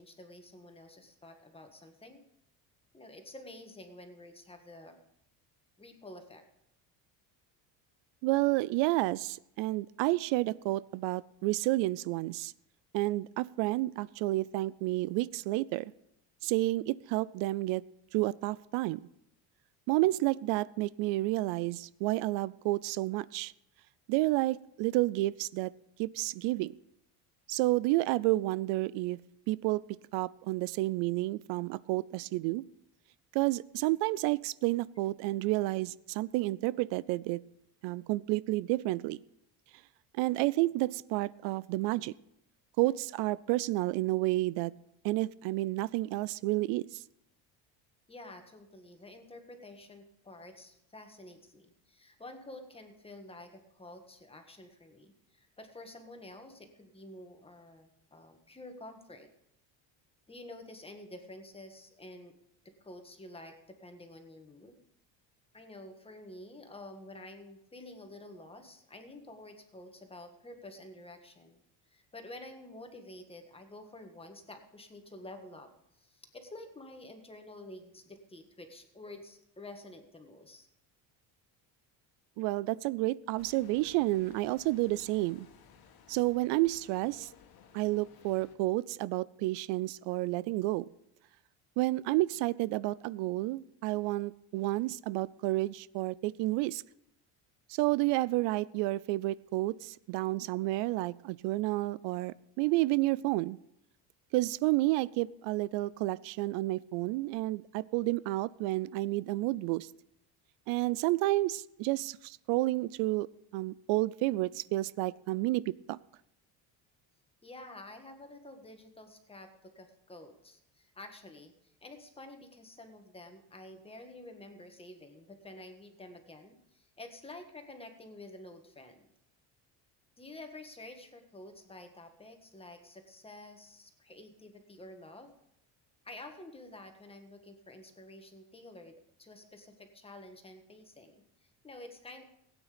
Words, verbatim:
the way someone else has thought about something. You know, it's amazing when words have the ripple effect. Well, yes, and I shared a quote about resilience once, and a friend actually thanked me weeks later, saying it helped them get through a tough time. Moments like that make me realize why I love quotes so much. They're like little gifts that keeps giving. So, do you ever wonder if people pick up on the same meaning from a quote as you do? Because sometimes I explain a quote and realize something interpreted it um, completely differently. And I think that's part of the magic. Quotes are personal in a way that any, I mean, nothing else really is. Yeah, totally. The interpretation parts fascinates me. One quote can feel like a call to action for me, but for someone else, it could be more uh, uh, pure comfort. Do you notice any differences in the quotes you like depending on your mood? I know for me, um, when I'm feeling a little lost, I lean towards quotes about purpose and direction. But when I'm motivated, I go for ones that push me to level up. It's like my internal needs dictate which words resonate the most. Well, that's a great observation. I also do the same. So when I'm stressed, I look for quotes about patience or letting go. When I'm excited about a goal, I want ones about courage or taking risk. So do you ever write your favorite quotes down somewhere like a journal or maybe even your phone? Because for me, I keep a little collection on my phone and I pull them out when I need a mood boost. And sometimes just scrolling through um, old favorites feels like a mini pep talk. Yeah, I have a little digital scrapbook of quotes, actually. And it's funny because some of them I barely remember saving, but when I read them again, it's like reconnecting with an old friend. Do you ever search for quotes by topics like success, creativity, or love? I often do that when I'm looking for inspiration tailored to a specific challenge I'm facing. No, it's kind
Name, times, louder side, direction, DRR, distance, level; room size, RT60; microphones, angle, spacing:
voice 1, 0.0-2.2 2.9-5.0 5.8-6.4 48.1-59.3 60.3-62.3 62.6-64.8 65.5-71.6 71.9-80.7 117.4-129.1 130.2-135.3 136.0-142.2, left 1 dB, 15° left, 6 dB, 1.6 m, -50 dB
voice 2, 8.2-12.5 12.9-15.9 16.4-17.8 18.1-19.0 19.9-23.5 24.1-25.7 26.0-26.7 27.5-29.2 29.5-29.8 30.1-32.6 33.3-37.4 37.8-39.2 40.1-42.1 42.8-44.7 45.0-47.0 82.4-85.5 86.1-87.3 87.7-90.9 91.8-96.8 97.7-103.6 104.3-109.9 110.7-113.3 113.5-115.6 115.9-116.0, right 19 dB, 80° right, 19 dB, 0.5 m, -30 dB
sound 1, 83.4-88.6, left 7 dB, 55° left, 1.8 m, -58 dB
17.0 x 9.0 x 5.1 m, 0.78 s
cardioid pair, 140°, 43 cm